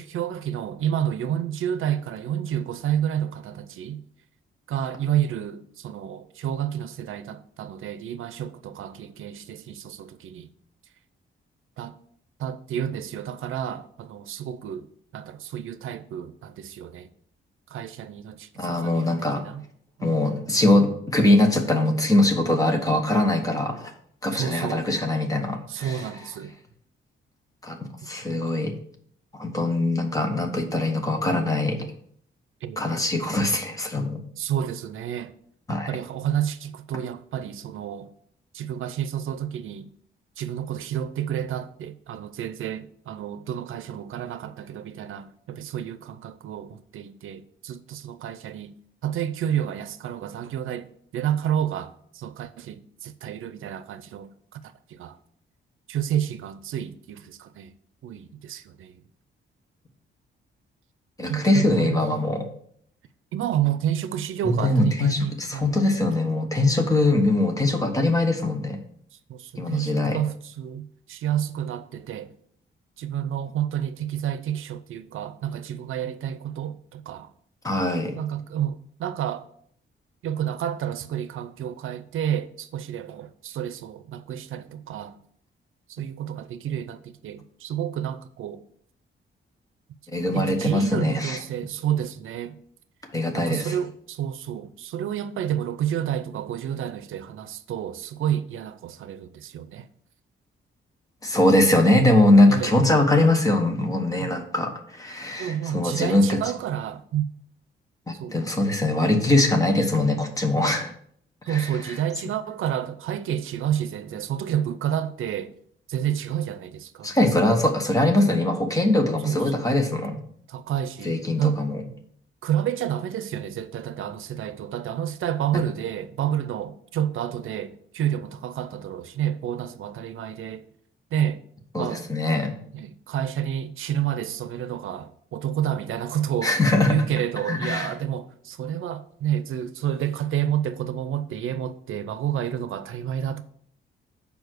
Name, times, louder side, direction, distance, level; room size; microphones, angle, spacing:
voice 1, 0.0-4.0 4.7-10.5 11.8-11.9 12.4-14.8 15.1-17.1 17.7-19.6 20.0-20.1 24.3-24.9 25.7-26.5 32.6-32.9 34.4-35.3 35.7-38.1 38.5-39.9 40.4-48.7 49.0-54.6 54.9-55.2 55.9-57.7 58.0-59.0 61.3-62.0 63.3-66.0 69.3-72.3 73.0-77.3 78.2-79.5 80.2-85.2 85.9-88.6 90.3-92.6 93.3-99.9 102.5-102.8 104.2-104.3 105.4-107.3 108.2-108.4 111.4-115.5 115.9-117.2 118.2-118.4 119.2-119.6 120.5-121.6 122.4-130.7 131.1-131.4 131.8-132.0 132.7-136.6 136.9-143.4, right 10 dB, 80° right, 0.6 m, -30 dB
voice 2, 18.6-19.4 20.0-23.9 24.2-26.0 27.6-27.8 28.0-28.7 29.3-31.9 32.8-34.2 35.7-36.0 61.2-62.5 64.4-68.8 69.6-70.2 77.6-78.1 90.1-91.4 93.1-93.7 101.2-106.4 108.1-110.9 111.5-111.9 117.0-120.2 121.0-121.8 125.5-125.6 131.7-132.5 136.4-136.9 137.5-137.9, left 1 dB, 15° left, 1.2 m, -22 dB
7.0 x 5.1 x 6.4 m
wide cardioid pair, 165°, 21 cm